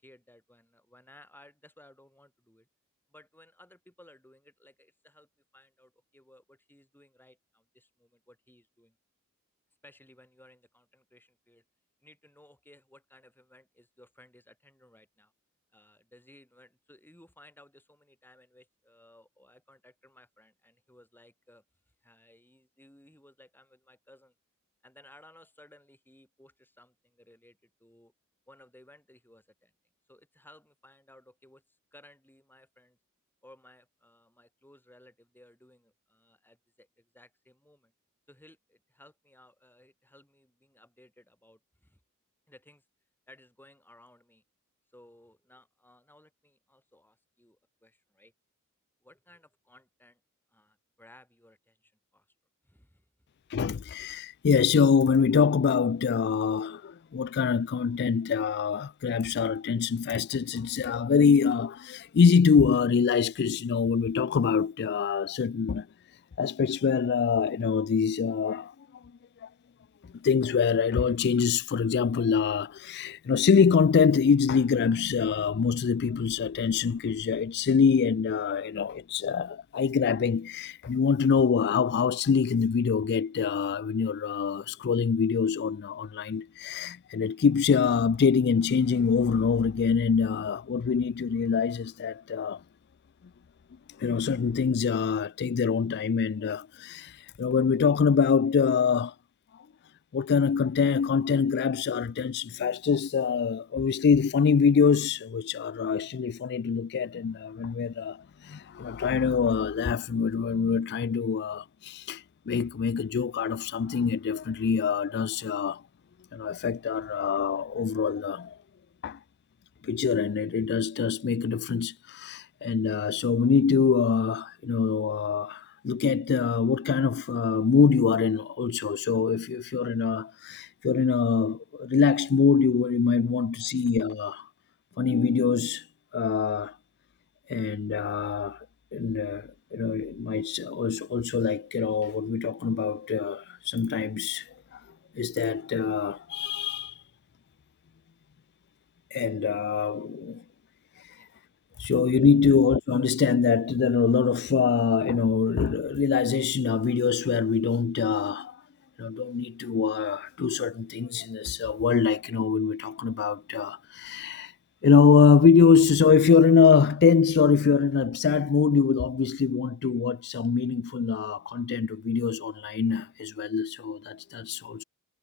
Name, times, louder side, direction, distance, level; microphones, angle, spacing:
voice 1, 0.0-2.7 3.1-9.0 9.8-11.6 12.0-15.3 15.7-21.6 22.0-24.3 24.8-28.1 28.5-29.7 30.1-33.0 33.4-37.9 38.3-42.0 42.5-42.8 43.3-44.4 44.9-48.3 49.0-50.2 50.5-52.3 52.6-53.3 151.2-151.3, left 1 dB, 10° left, 7.7 m, -58 dB
voice 2, 53.5-65.9 66.4-68.7 69.4-69.5 70.2-92.6 94.0-99.1 100.1-115.8 116.3-118.6 119.0-119.2 119.8-134.5 135.0-135.9 136.1-136.8 137.5-138.7 138.9-144.9 145.1-147.0 149.1-150.4 151.0-151.3 151.8-158.6 159.0-164.5 164.8-174.8, left 6 dB, 50° left, 0.4 m, -24 dB
head